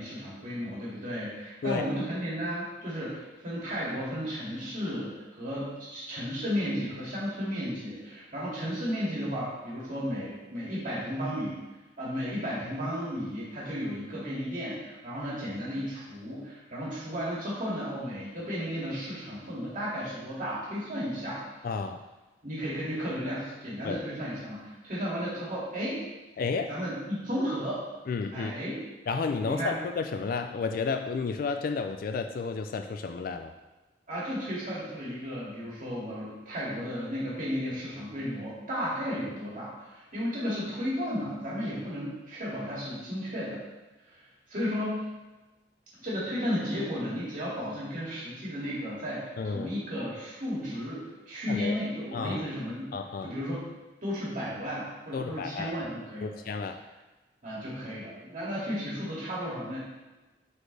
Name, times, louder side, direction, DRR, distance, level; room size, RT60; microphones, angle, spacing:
voice 1, 0.0-11.6 12.0-21.4 22.4-26.0 26.7-27.8 28.3-28.8 29.4-29.7 34.1-43.6 44.1-44.2 44.5-45.1 46.0-52.9 53.2-53.6 54.0-56.3 57.4-59.8, equal, 45° right, -8 dB, 2.2 m, -34 dB
voice 2, 21.6-22.0 23.8-24.0 26.4-26.7 28.1-28.5 29.1-33.5 49.4-49.7 51.5-51.8 52.1-52.4 52.9-53.3 55.1-55.7 56.2-56.8, left 4 dB, 50° left, 6 dB, 0.3 m, -31 dB
9.4 x 4.3 x 3.3 m, 1.1 s
head